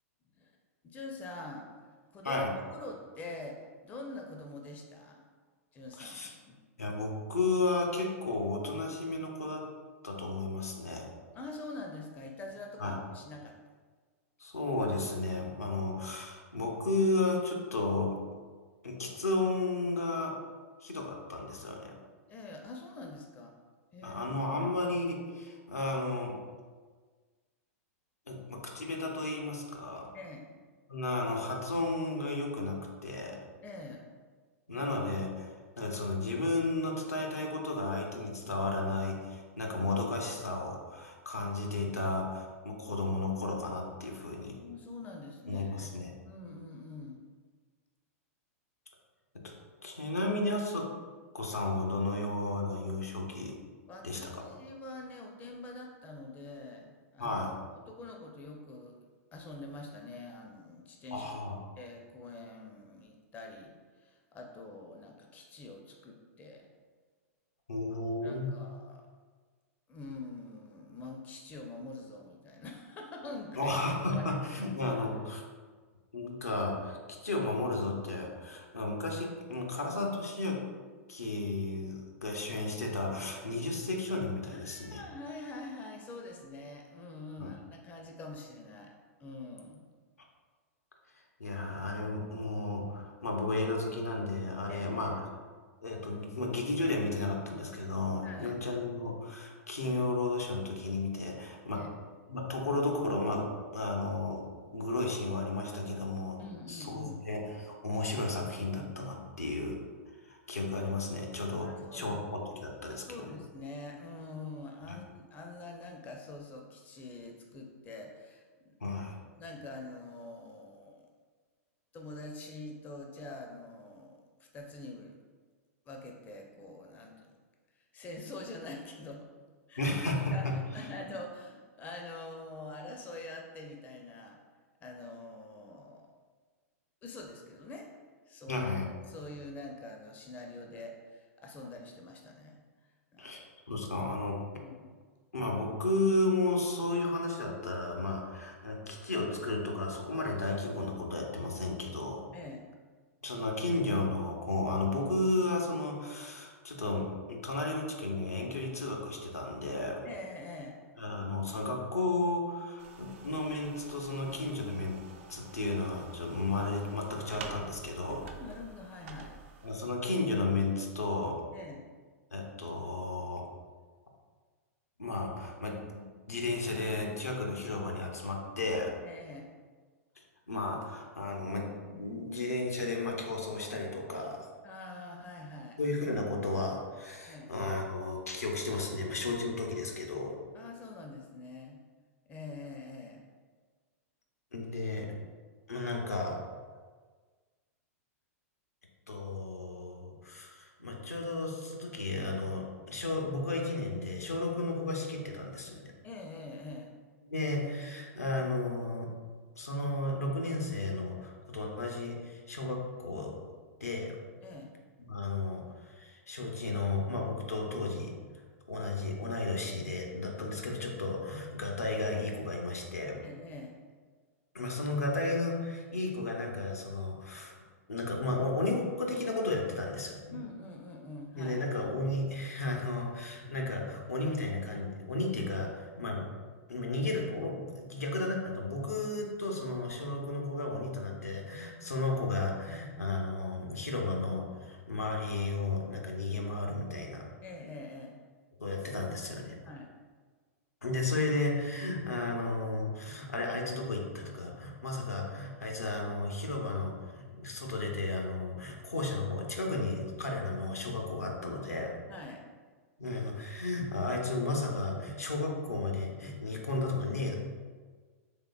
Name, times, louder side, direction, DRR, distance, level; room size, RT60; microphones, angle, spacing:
voice 1, 0.8-2.4 2.7-5.2 5.7-6.6 11.3-13.6 22.3-23.5 23.9-24.7 30.1-30.5 33.6-34.1 44.4-47.2 53.9-57.4 57.7-59.0 59.3-61.3 61.8-66.7 68.2-69.0 69.9-73.7 74.1-74.3 74.6-75.2 84.5-88.9 89.2-89.8 94.7-95.2 98.2-98.6 101.7-101.9 106.4-107.2 111.6-112.2 112.9-118.7 119.4-121.1 121.9-125.2 125.9-127.3 127.8-129.3 129.7-129.8 130.3-134.4 134.8-136.1 137.0-137.9 138.3-138.6 139.1-142.6 143.1-143.3 144.5-145.0 152.3-152.7 160.0-160.8 168.3-169.4 171.5-171.9 179.0-179.5 184.6-185.8 187.3-187.5 190.5-191.8 192.3-193.2 206.0-206.9 214.4-214.7 223.2-223.8 230.3-231.7 247.4-248.2 249.6-249.9 262.1-262.4, left 2 dB, 20° left, 2 dB, 0.4 m, -45 dB
voice 2, 6.0-6.3 6.8-9.7 10.0-11.1 12.8-13.0 14.4-18.2 18.8-20.4 20.8-21.9 24.0-26.4 28.3-30.1 30.9-33.4 34.7-44.5 45.5-46.1 49.3-49.4 49.8-50.9 51.3-53.6 54.0-54.4 57.2-57.5 61.1-61.6 67.7-68.6 73.6-75.4 76.1-77.0 77.2-80.6 81.1-85.0 87.4-87.5 91.4-95.2 95.8-101.8 102.3-104.5 104.7-106.4 106.7-109.8 110.3-113.3 114.9-115.0 118.8-119.1 129.8-130.6 138.5-138.9 143.2-144.4 145.3-152.3 153.2-160.0 161.0-165.0 165.3-168.3 169.6-171.4 172.3-173.5 175.0-179.0 180.5-184.5 185.8-190.4 194.5-195.1 195.7-196.4 199.1-205.9 207.3-209.1 209.6-213.4 213.8-214.2 215.1-218.1 218.7-223.2 224.5-227.5 227.9-230.4 231.3-236.3 236.7-247.3 248.6-249.5 250.8-261.9 263.0-267.3, left 3 dB, 80° left, 1 dB, 0.6 m, -33 dB
sound 1, 162.8-169.9, right 5 dB, 55° right, 0.4 m, -48 dB
3.5 x 3.3 x 2.3 m, 1.5 s
figure-of-eight pair, 100°, 8 cm